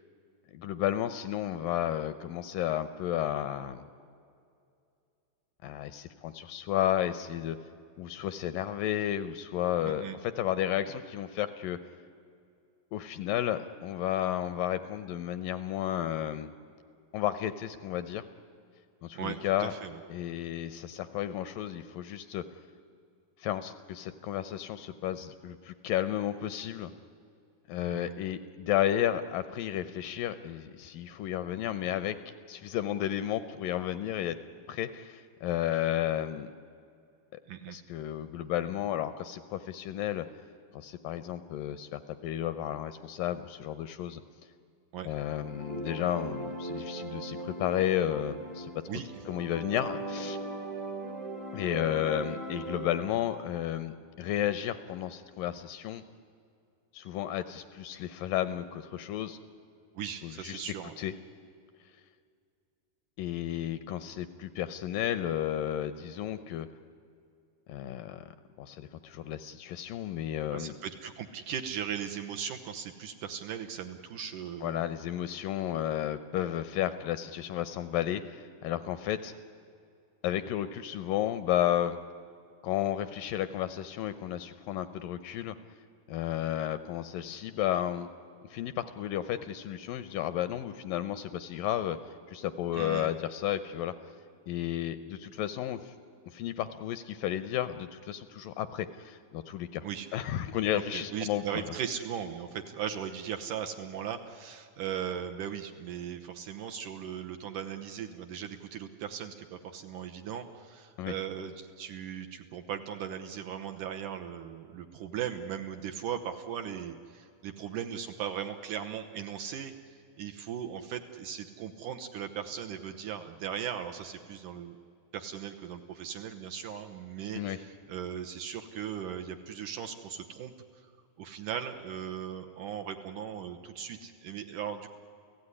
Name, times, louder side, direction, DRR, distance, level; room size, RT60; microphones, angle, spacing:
voice 1, 0.5-3.9 5.6-7.6 8.0-11.8 12.9-16.5 17.1-18.2 19.0-19.7 20.1-22.4 23.4-26.9 27.7-32.2 32.5-34.4 34.7-36.5 37.3-37.4 37.7-40.3 40.7-44.2 45.1-48.7 49.3-50.4 51.5-56.0 56.9-59.4 60.2-60.6 61.0-61.1 63.2-66.7 67.7-68.3 68.6-70.8 74.6-79.3 80.2-82.0 82.6-85.6 86.1-88.1 88.5-92.0 92.3-93.9 94.5-95.9 96.3-99.9 100.1-101.6 111.0-111.1 127.3-127.6, left 11 dB, 75° left, 12 dB, 2.1 m, -32 dB
voice 2, 9.9-10.2 19.2-20.0 27.8-28.3 37.5-37.8 44.9-45.1 48.9-49.1 60.0-60.9 70.5-74.8 92.7-93.2 99.8-100.1 100.7-119.7 120.2-124.8 125.1-130.5 131.2-134.9, right 8 dB, 70° right, 5 dB, 2.2 m, -38 dB
sound 1, 45.2-53.1, right 2 dB, 20° right, 0.9 m, -39 dB
29.0 x 16.5 x 9.8 m, 2.4 s
omnidirectional pair, 4.4 m